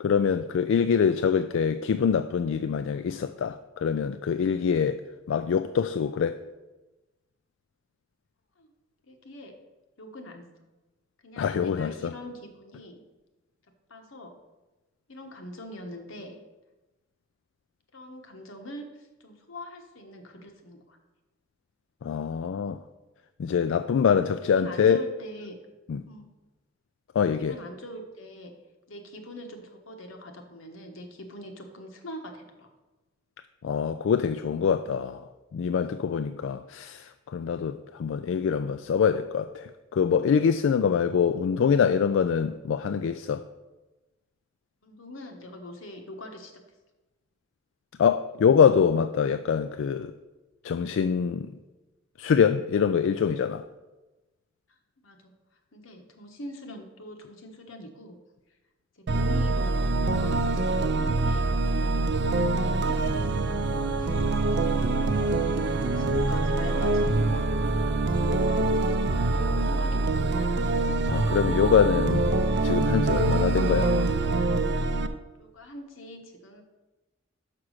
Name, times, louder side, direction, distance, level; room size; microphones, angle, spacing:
voice 1, 0.0-5.0 5.3-6.4 11.4-12.1 22.0-22.8 23.4-25.0 25.9-26.0 27.2-27.5 33.6-35.3 35.5-43.4 48.0-50.1 50.6-51.5 52.2-53.6 71.1-72.2 72.6-73.9, left 7 dB, 70° left, 0.3 m, -24 dB
voice 2, 9.0-9.6 10.0-10.4 11.2-13.0 13.9-14.3 15.1-16.4 17.9-21.0 24.2-25.6 26.1-26.3 27.4-28.5 28.9-32.7 44.8-46.5 55.0-55.3 55.7-58.2 59.0-61.5 62.4-63.5 63.8-64.2 64.5-65.4 65.8-67.5 68.0-69.0 69.3-70.0 75.4-76.6, left 1 dB, 90° left, 1.3 m, -43 dB
sound 1, 59.1-75.1, right 2 dB, 60° right, 0.5 m, -25 dB
6.1 x 5.9 x 6.5 m
head